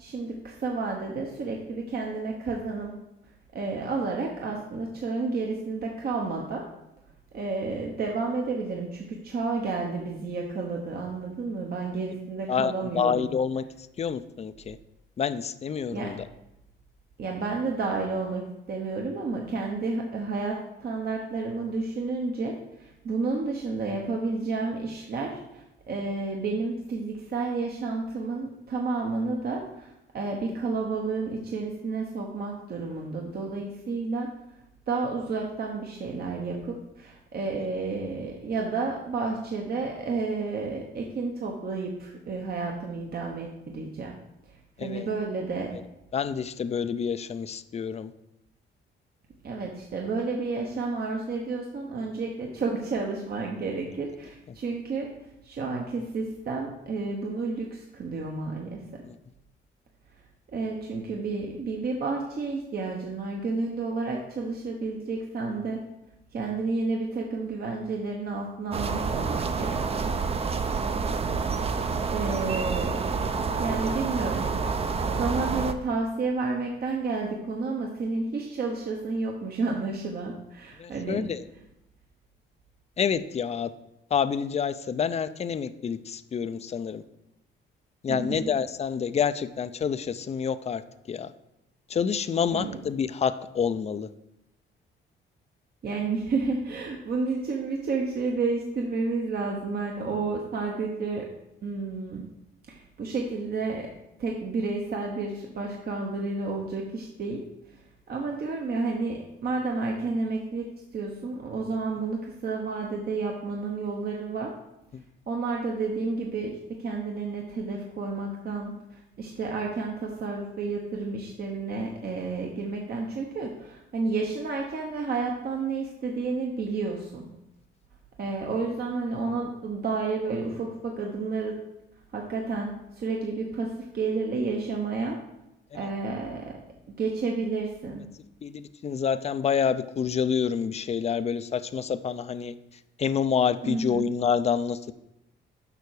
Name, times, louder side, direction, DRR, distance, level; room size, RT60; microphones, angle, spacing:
voice 1, 0.0-3.0 3.5-6.6 7.3-13.3 15.9-16.2 17.2-34.3 34.9-44.1 44.8-45.8 49.4-59.0 60.5-65.8 66.3-70.1 72.1-73.3 73.6-74.5 75.0-81.2 88.1-88.5 92.5-92.8 95.8-101.3 101.6-102.3 102.7-103.9 104.2-110.7 110.9-114.5 115.3-127.2 128.2-131.6 132.1-135.2 135.7-136.6 137.0-138.1 143.6-144.1, right 3 dB, 50° right, 0 dB, 1.0 m, -31 dB
voice 2, 12.5-13.6 14.0-14.8 15.2-16.2 44.8-45.1 46.1-48.1 54.5-54.6 59.0-59.1 80.8-81.4 83.0-83.7 84.1-87.0 88.0-90.8 91.1-91.3 91.9-94.1 114.9-115.0 135.7-135.8 138.4-142.5 143.0-144.9, left 7 dB, 35° left, 13 dB, 0.4 m, -28 dB
sound 1, 68.7-75.7, right 5 dB, 30° right, 0.6 m, -28 dB
6.9 x 5.8 x 4.7 m, 0.87 s
cardioid pair, 90°, 20 cm